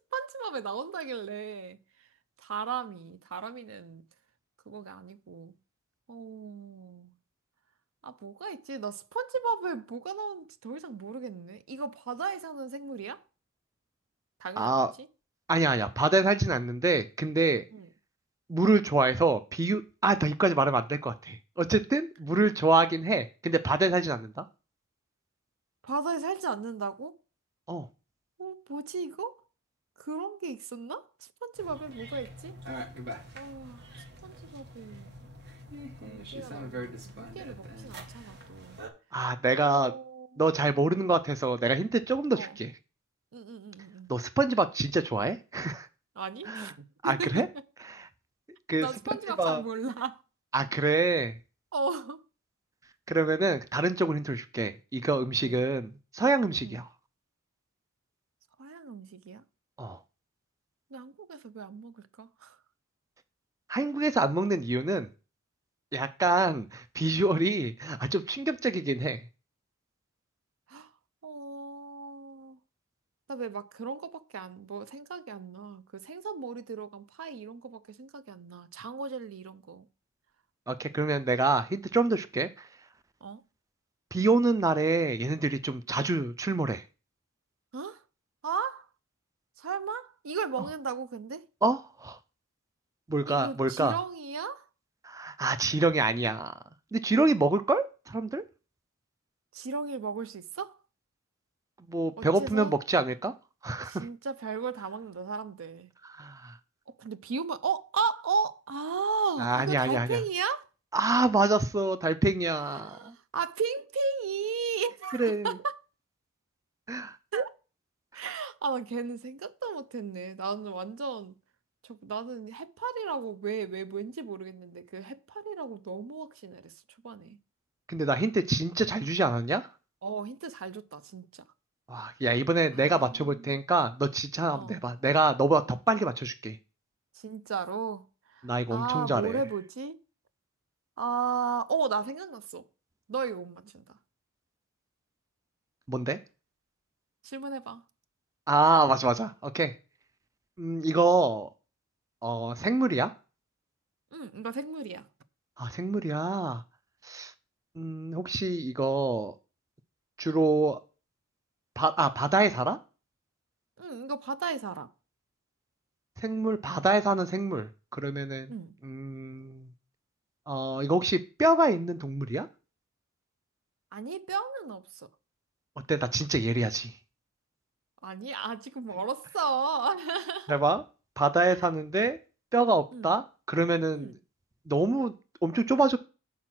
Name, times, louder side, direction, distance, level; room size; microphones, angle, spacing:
voice 1, 0.1-1.8 2.4-4.0 4.7-5.5 6.1-7.1 8.0-13.2 14.4-15.1 17.7-17.9 25.8-27.2 28.4-29.4 30.0-31.1 31.4-32.6 33.3-33.8 34.2-35.2 36.1-38.8 39.5-40.4 42.4-42.6 43.3-44.1 46.2-47.5 48.8-50.2 51.7-52.2 55.4-55.6 56.6-56.8 58.6-59.4 60.9-62.6 70.7-70.9 71.2-72.6 73.3-79.9 83.2-83.4 87.7-88.0 88.4-88.9 89.6-91.4 93.3-94.6 99.5-100.8 102.2-102.7 103.9-105.9 107.0-110.6 112.6-115.8 117.3-117.6 118.1-121.3 121.9-126.7 127.0-127.4 130.0-131.4 132.7-133.5 134.5-134.8 137.2-138.0 138.3-140.0 141.0-142.6 143.1-143.8 147.2-147.8 154.1-155.1 163.8-164.9 168.5-168.7 173.9-175.1 178.0-180.6 181.5-181.6 182.9-183.2 183.9-184.2, right 5 dB, 85° right, 0.5 m, -35 dB
voice 2, 14.6-14.9 15.5-17.6 18.5-24.4 27.7-27.9 39.1-39.9 40.4-42.7 44.1-45.9 46.5-46.7 47.0-47.5 47.9-48.1 48.7-48.9 49.4-49.6 50.5-51.3 53.1-56.9 59.8-60.0 63.7-65.1 65.9-69.2 80.7-82.5 84.1-86.8 91.6-92.2 93.1-93.9 95.0-96.5 96.9-98.4 101.9-103.3 103.6-104.1 106.0-106.5 109.4-110.1 110.9-113.0 115.2-115.5 116.9-117.2 127.9-129.7 131.9-136.6 138.4-139.4 145.9-146.2 148.5-149.7 150.6-151.5 152.2-153.1 155.6-156.6 157.0-157.3 157.8-159.3 160.2-160.8 161.8-162.8 166.2-168.5 168.8-169.7 170.5-172.5 175.9-176.9 180.5-180.8 181.2-182.2 182.5-184.2 184.7-185.1 185.4-186.0, right 3 dB, 15° right, 0.4 m, -26 dB
sound 1, 31.6-38.9, right 1 dB, 55° right, 1.1 m, -44 dB
6.1 x 4.7 x 5.9 m
head